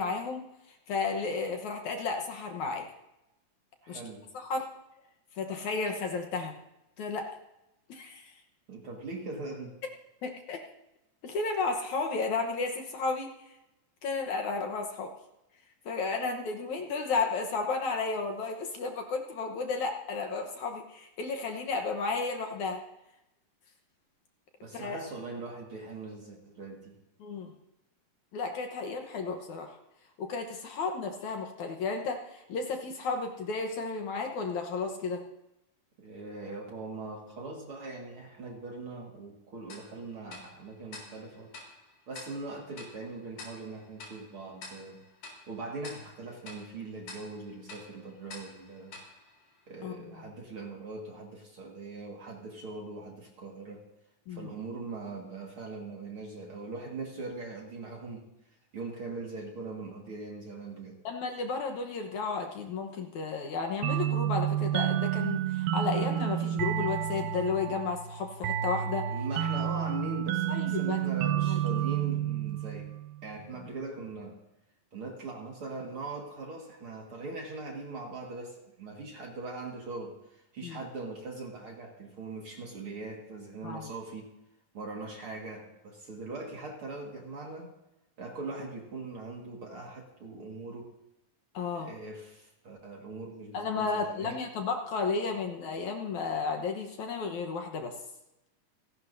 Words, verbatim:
معاهم، فراحت قالت لا سحر معايا، مش حلو. سحر. فتخيل خذلتها، قلت لها لا. طب ليه كده؟ قلت لها مع اصحابي، انا اعمل ايه اسيب صحابي؟ قلت لها لا انا هبقى مع اصحابي. فانا اليومين دول زع- صعبان عليا والله، بس لما كنت موجوده لا انا بقى بصحابي، إيه اللي يخليني ابقى معايا هي لوحدها؟ ف... بس بحس والله الواحد بيحن الذكريات دي. مم. لا كانت ايام حلوه بصراحه، وكانت الصحاب نفسها مختلفه. يعني انت لسه في صحاب ابتدائي وثانوي معاك ولا خلاص كده؟ إيه، هو ما خلاص بقى يعني احنا كبرنا وكل ودخلنا أماكن مختلفة، بس من وقت للتاني بنحاول إن احنا نشوف بعض. وبعدين احنا اختلفنا، يعني في اللي اتجوز واللي سافر برا، واللي آه، اه. حد في الإمارات وحد في السعودية وحد في شغل وحد في القاهرة. مم. فالأمور ما بقى فعلا ما بقيناش زي الأول. الواحد نفسه يرجع يقضي معاهم يوم كامل زي اللي كنا بنقضيه أيام زمان بجد. لما اللي بره دول يرجعوا اكيد ممكن ت... يعني يعملوا جروب. على فكره ده ده كان على ايامنا ما فيش جروب الواتساب ده اللي هو يجمع الصحاب في حته واحده. ما احنا اه عاملين، بس بحس طيب ان ما احنا مش موجود. فاضيين. زي يعني احنا قبل كده كنا بنطلع مثلا نقعد، خلاص احنا طالعين عشان قاعدين مع بعض، بس ما فيش حد بقى عنده شغل، مفيش مم. حد ملتزم بحاجة على التليفون، مفيش مسؤوليات، ذهننا اه. صافي، مرناش حاجة. بس دلوقتي حتى لو اتجمعنا، لا كل واحد بيكون عنده بقى حاجته وأموره. اه. اه، فالأمور مش انا بتكون زي ما لم زمان. يتبقى ليا من ايام اعدادي وثانوي غير واحده بس.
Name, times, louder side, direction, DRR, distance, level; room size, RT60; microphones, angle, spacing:
voice 1, 0.0-2.9 3.9-4.0 4.3-4.7 5.4-6.5 7.0-7.4 7.9-8.4 10.2-10.7 11.2-13.5 14.0-15.1 15.9-22.8 24.7-25.0 27.2-27.5 28.3-29.8 30.2-35.3 49.8-50.2 54.3-54.5 61.0-69.1 70.5-71.0 71.5-71.8 80.6-80.8 83.6-83.9 91.5-91.9 93.5-98.0, left 4 dB, 65° left, 4 dB, 2.3 m, -33 dB
voice 2, 3.8-4.2 8.7-9.8 24.6-27.0 36.0-41.5 42.1-45.0 45.5-49.0 49.7-53.8 54.3-58.3 58.7-61.0 69.1-72.9 73.2-74.4 74.9-84.3 84.7-87.7 88.2-90.9 91.7-94.4, right 3 dB, 45° right, 0 dB, 2.3 m, -41 dB
Tick-tock, 39.7-50.1, left 3 dB, 85° left, 5.5 m, -50 dB
sound 1, 63.8-73.2, right 11 dB, 85° right, 2.4 m, -30 dB
29.5 x 12.0 x 2.7 m, 0.92 s
omnidirectional pair, 4.0 m